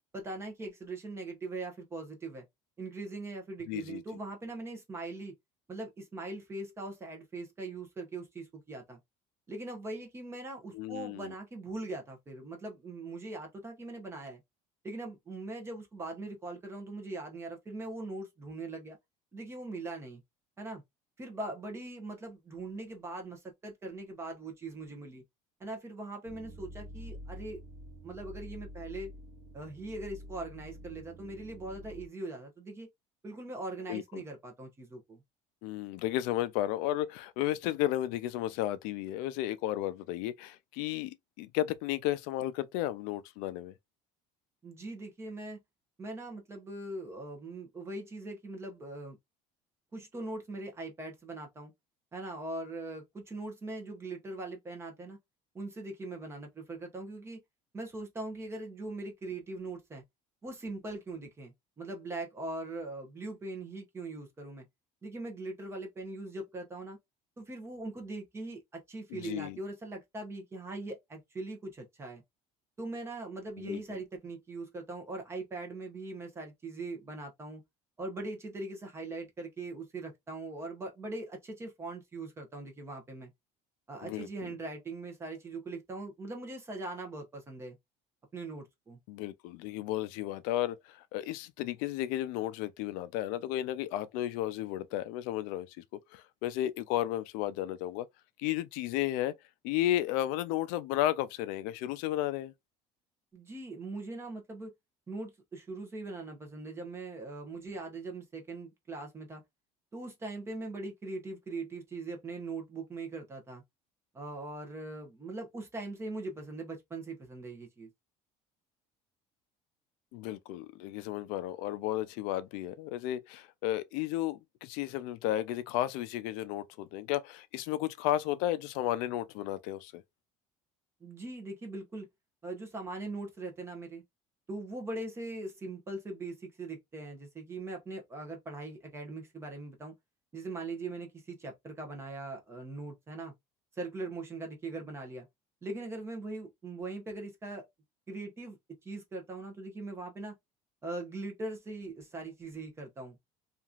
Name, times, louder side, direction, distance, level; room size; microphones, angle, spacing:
voice 1, 0.1-2.4 2.8-5.3 5.7-9.0 9.5-14.4 14.8-19.0 19.3-20.2 20.6-20.8 21.2-25.2 25.6-27.6 28.0-29.1 29.5-32.9 33.2-35.2 44.6-45.6 46.0-49.2 49.9-51.7 52.1-55.2 55.5-57.4 57.7-60.0 60.4-64.6 65.0-67.0 67.4-72.2 72.8-77.6 78.0-83.3 83.9-87.8 88.3-89.0 103.3-104.7 105.1-109.4 109.9-113.6 114.1-117.9 131.0-132.1 132.4-134.0 134.5-140.0 140.3-143.3 143.7-145.3 145.6-147.6 148.1-148.6 148.8-150.4 150.8-153.2, right 2 dB, 20° right, 0.9 m, -41 dB
voice 2, 3.7-4.0 10.7-11.3 33.9-34.2 35.6-43.7 69.1-69.6 73.6-73.8 84.0-84.5 89.1-95.8 96.1-98.1 98.4-99.3 99.6-102.5 120.1-130.0, left 13 dB, 85° left, 0.4 m, -33 dB
sound 1, 26.3-32.1, equal, 65° right, 0.8 m, -48 dB
2.9 x 2.5 x 2.3 m
cardioid pair, 160°, 14 cm